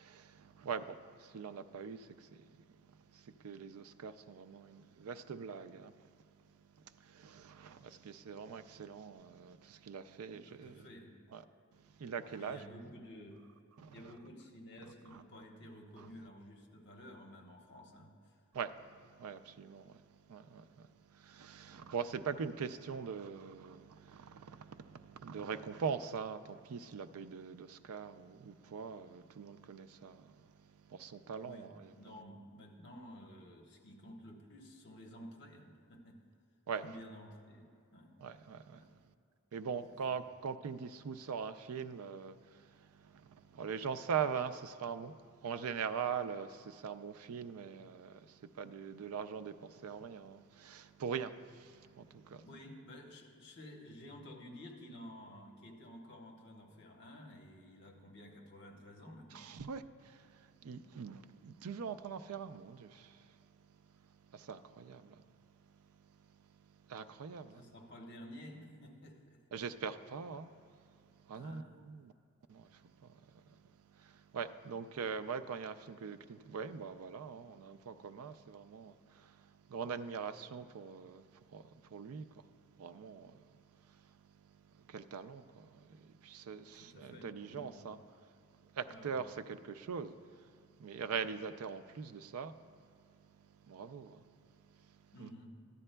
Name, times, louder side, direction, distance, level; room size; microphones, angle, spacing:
voice 1, 0.0-10.9 11.3-11.4 11.7-12.8 13.8-14.1 15.1-15.2 16.0-16.1 18.5-32.1 36.7-36.9 38.2-39.0 39.5-52.5 59.3-67.7 69.5-72.1 72.5-88.0 88.4-95.3, right 6 dB, 90° right, 0.4 m, -43 dB
voice 2, 10.3-11.1 12.2-13.4 13.9-18.4 31.4-36.2 36.8-38.1 38.7-39.0 40.1-40.2 52.4-59.6 67.5-69.4 71.3-71.8 86.7-88.0 88.9-89.2 95.1-95.5, equal, 55° left, 1.1 m, -53 dB
13.5 x 10.5 x 2.2 m
head